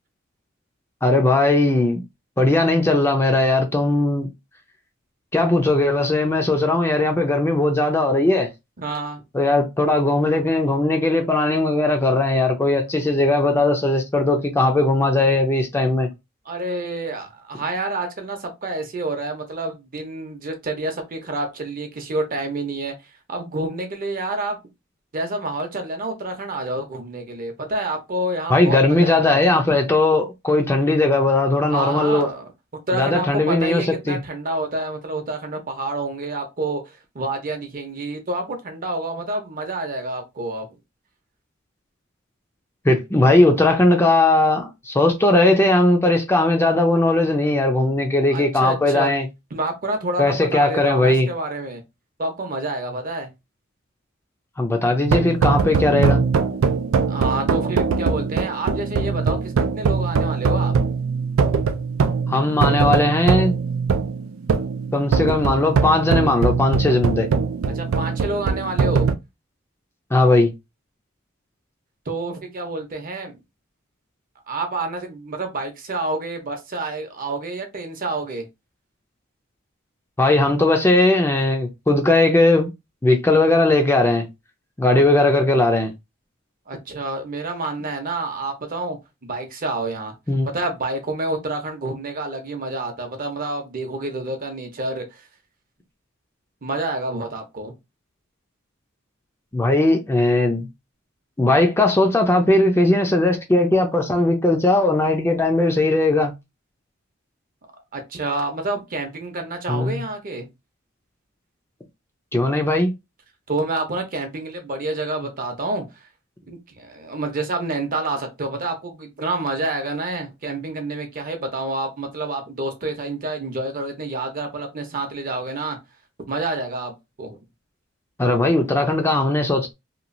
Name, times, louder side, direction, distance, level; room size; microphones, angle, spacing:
voice 1, 1.0-2.0 2.4-4.3 5.3-8.5 9.3-16.1 28.5-32.3 32.9-34.2 42.8-49.3 50.2-51.3 54.6-56.2 62.3-63.5 64.9-67.3 70.1-70.5 80.2-82.7 83.0-84.3 84.8-85.9 90.3-90.5 99.5-100.7 101.4-106.3 109.7-110.0 112.3-112.9 128.2-129.7, left 2 dB, 10° left, 0.4 m, -18 dB
voice 2, 8.8-9.2 16.5-22.9 23.3-24.6 25.1-29.4 31.7-32.5 32.9-40.7 48.3-49.1 49.5-51.8 52.2-53.3 57.1-60.7 67.7-69.1 72.1-73.4 74.5-78.5 86.7-89.0 89.2-90.1 90.5-95.3 96.6-97.7 107.9-110.5 113.5-115.9 116.4-125.8 126.3-127.4, right 2 dB, 45° right, 0.7 m, -28 dB
sound 1, 55.0-69.2, right 5 dB, 80° right, 0.4 m, -21 dB
3.0 x 2.3 x 2.5 m
head